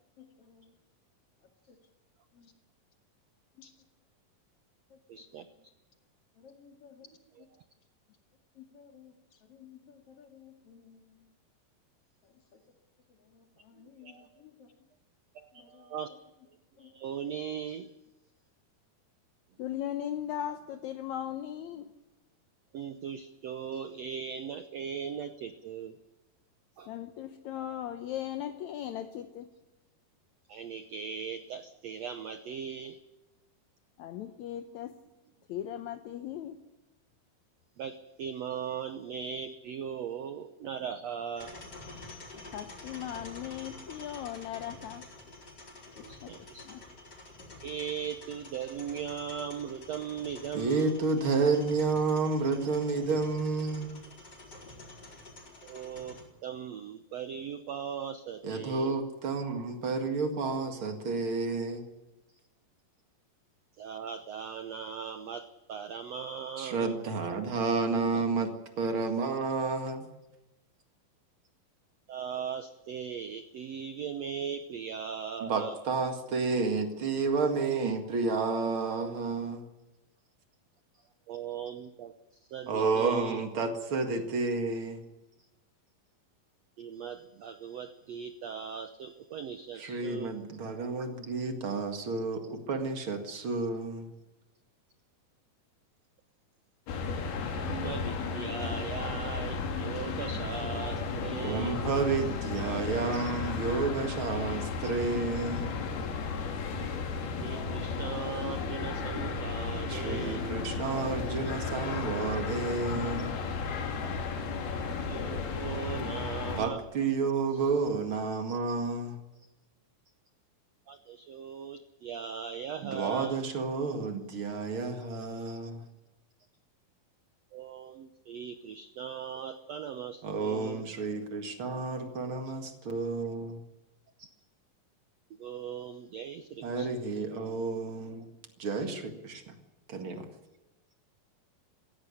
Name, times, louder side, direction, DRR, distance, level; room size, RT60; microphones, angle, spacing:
voice 1, 0.2-0.7 2.4-2.5 3.6-3.7 4.9-5.7 6.4-7.1 8.5-11.3 12.2-12.6 13.1-14.7 15.5-16.0 16.8-16.9, left 8 dB, 45° left, 4 dB, 2.9 m, -56 dB
voice 2, 5.1-5.5 14.0-14.3 15.3-16.1 16.8-17.9 22.7-26.0 26.8-26.9 30.5-33.0 37.8-41.5 46.0-46.7 47.6-51.0 55.6-59.0 63.8-66.9 68.1-68.2 72.1-75.8 81.3-82.1 82.5-83.4 86.8-90.3 97.5-101.8 107.4-110.5 115.1-116.8 117.5-117.7 120.9-123.4 127.5-130.9 134.2-134.3 135.4-136.9, right 7 dB, 85° right, 10 dB, 1.4 m, -39 dB
voice 3, 19.6-21.9 26.9-29.5 34.0-35.0 35.5-36.6 42.4-45.1 46.0-46.3 46.6-46.8, left 11 dB, 75° left, 7 dB, 1.7 m, -38 dB
sound 1, 41.4-56.2, left 2 dB, 25° left, 4.9 m, -49 dB
voice 4, 50.5-53.9 58.4-61.8 66.6-70.1 75.4-79.6 82.7-85.0 89.8-94.1 101.4-105.7 109.9-113.4 116.5-119.2 122.8-125.8 130.2-133.6 136.6-138.3 138.6-139.5 139.9-140.3, right 4 dB, 40° right, 6 dB, 2.2 m, -31 dB
sound 2, 96.9-116.6, left 4 dB, 90° left, 4.1 m, -34 dB
17.0 x 16.0 x 9.7 m, 1.0 s
omnidirectional pair, 4.3 m